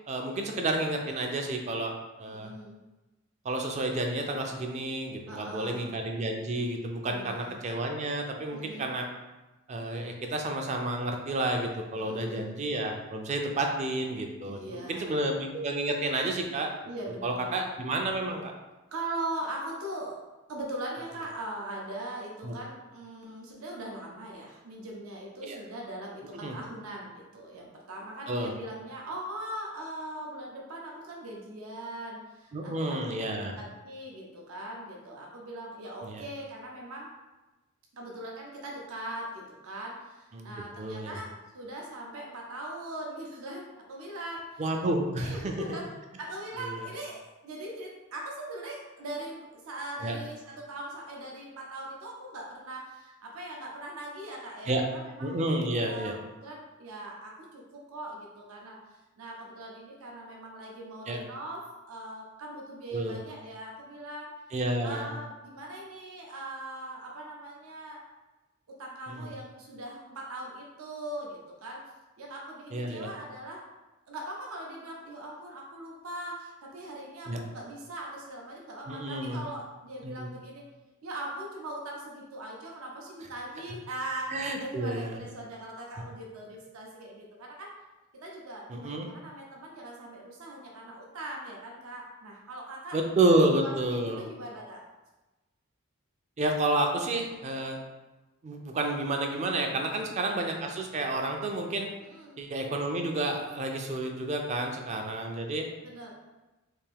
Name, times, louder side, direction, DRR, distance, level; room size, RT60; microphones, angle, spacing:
voice 1, 0.1-2.5 3.4-9.1 9.7-16.7 17.2-18.5 22.4-22.5 25.4-25.6 26.4-26.6 28.3-28.5 32.5-33.6 36.0-36.2 40.3-40.5 40.8-41.2 44.6-45.7 46.6-46.7 50.0-50.2 54.7-54.8 55.2-56.1 61.1-61.2 62.9-63.2 64.5-65.1 69.1-69.3 72.7-73.1 77.3-77.4 78.9-79.4 80.0-80.3 84.3-85.2 88.7-89.1 92.9-94.3 96.4-97.8 98.4-101.9 102.4-105.7, right 1 dB, 35° right, 3 dB, 0.4 m, -30 dB
voice 2, 2.3-2.8 5.3-5.9 7.1-7.6 8.5-8.9 12.0-12.5 14.4-15.2 16.9-17.6 18.9-20.2 20.5-33.0 33.6-37.1 37.9-44.6 45.2-45.9 46.2-55.3 55.9-61.6 61.9-64.3 64.8-68.0 68.7-71.8 72.2-73.6 74.1-80.7 81.0-84.3 84.6-87.7 88.2-93.0 93.3-94.8 99.9-100.2 102.0-102.4 105.8-106.2, right 1 dB, 80° right, -1 dB, 0.6 m, -40 dB
3.4 x 2.5 x 3.4 m, 1.1 s
head